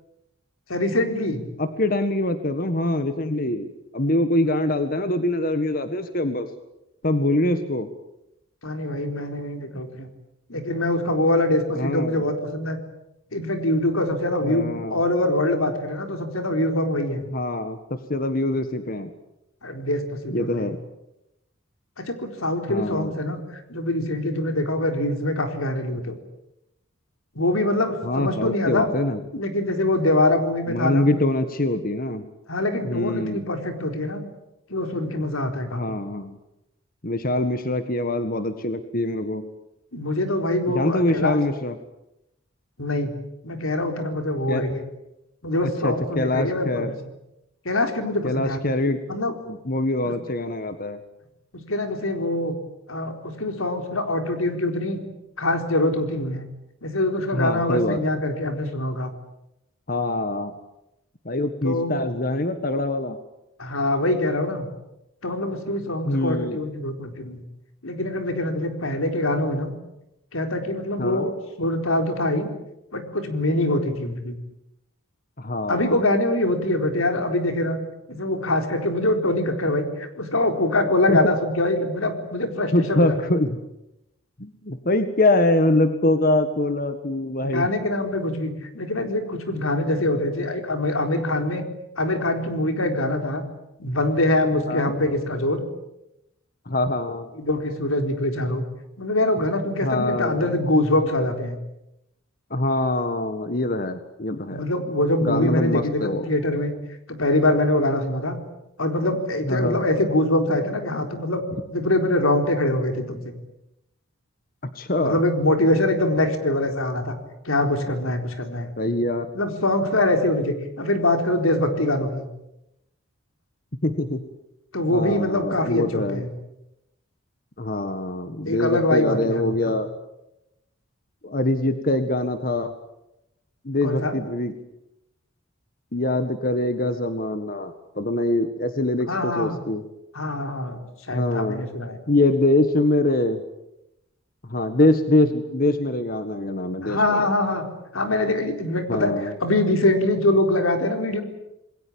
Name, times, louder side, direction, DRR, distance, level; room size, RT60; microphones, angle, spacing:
voice 1, 0.7-1.4 8.6-10.1 10.5-12.8 13.3-17.2 19.6-20.7 22.0-26.1 27.4-28.9 29.3-31.1 32.5-34.2 34.7-36.0 39.9-41.4 42.8-43.1 43.4-44.8 45.4-46.9 47.6-48.6 49.1-49.3 50.0-50.1 51.5-52.5 52.9-55.0 55.4-56.4 56.8-59.1 61.6-62.0 63.6-64.7 65.2-67.4 67.8-69.7 70.3-72.5 72.9-74.3 75.7-77.8 78.1-83.1 87.4-91.6 92.0-93.4 93.8-95.6 97.3-98.6 99.0-101.6 104.5-106.7 107.1-108.4 108.8-111.4 111.7-113.2 115.0-117.1 117.4-118.7 119.3-122.2 124.7-126.3 128.5-129.7 133.8-134.2 139.1-139.6 140.1-142.0 146.8-147.7 147.9-149.1 149.4-151.2, left 1 dB, 90° left, 6 dB, 4.3 m, -24 dB
voice 2, 1.6-6.5 7.0-7.9 11.7-12.3 14.4-15.0 17.3-19.1 20.3-20.8 22.7-23.1 28.0-29.2 30.7-32.3 32.8-33.4 35.7-36.4 37.0-39.5 40.7-41.7 44.5-44.6 45.6-46.9 48.2-49.0 49.5-51.0 57.3-58.0 59.9-60.5 61.2-63.2 66.0-66.6 71.0-71.2 75.4-76.0 81.1-81.3 82.7-83.6 84.4-87.7 94.5-94.9 96.7-97.3 99.8-100.5 102.5-104.6 105.2-106.2 109.5-109.8 114.6-115.2 118.8-119.3 123.8-124.2 124.9-126.2 127.6-129.9 131.2-132.7 133.6-134.5 135.9-139.8 141.1-141.6 142.1-143.4 144.5-147.3 148.9-149.3, left 1 dB, 45° left, 9 dB, 1.7 m, -24 dB
28.0 x 21.5 x 8.9 m, 0.87 s
head